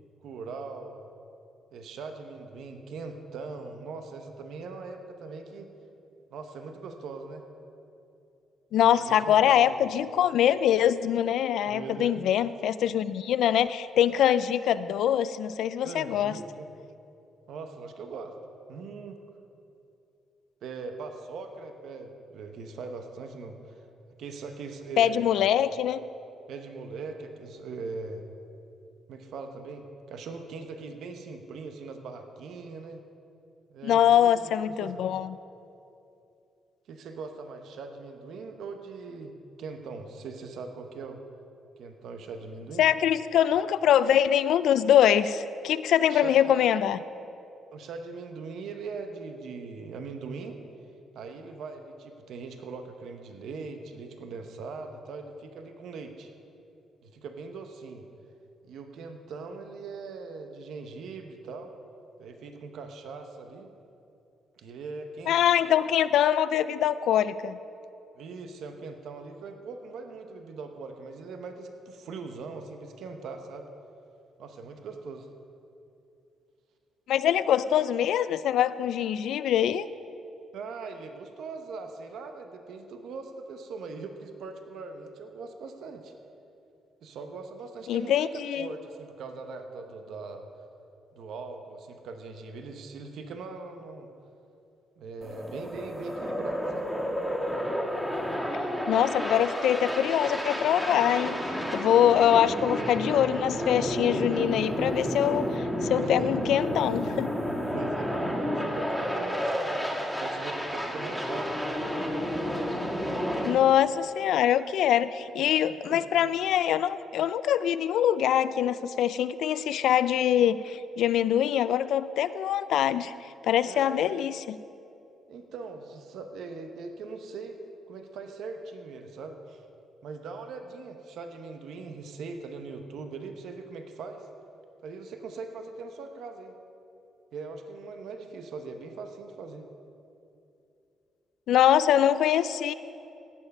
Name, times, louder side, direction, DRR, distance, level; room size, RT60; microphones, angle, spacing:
voice 1, 0.2-1.1 1.7-5.7 6.3-7.4 8.8-9.9 11.7-12.3 15.8-16.7 17.5-18.3 18.7-19.2 20.6-23.9 24.2-25.5 26.5-28.2 29.1-33.0 33.7-34.5 34.8-35.0 36.9-41.2 41.8-42.9 46.1-46.7 47.7-50.6 51.1-56.3 57.0-58.1 58.6-61.7 62.2-63.7 64.6-65.5 68.2-73.7 74.4-75.3 80.5-86.1 87.0-90.4 91.1-94.1 95.0-96.9 102.0-102.4 106.0-106.6 107.6-111.6 115.4-115.5 115.9-116.3 123.6-124.3 125.3-127.6 127.9-129.7 130.0-134.3 134.8-136.5 137.3-139.7, right 4 dB, 75° right, 6 dB, 0.9 m, -41 dB
voice 2, 8.7-16.4 25.0-26.0 33.8-35.4 42.8-47.0 65.3-67.6 77.1-79.9 87.9-88.7 98.9-101.4 101.7-107.3 113.4-123.1 123.4-124.6 141.5-142.7, left 10 dB, 80° left, 15 dB, 0.3 m, -24 dB
sound 1, 95.2-113.6, equal, ahead, 2.1 m, -31 dB
17.0 x 7.1 x 5.4 m, 2.7 s
cardioid pair, 90°, 0 cm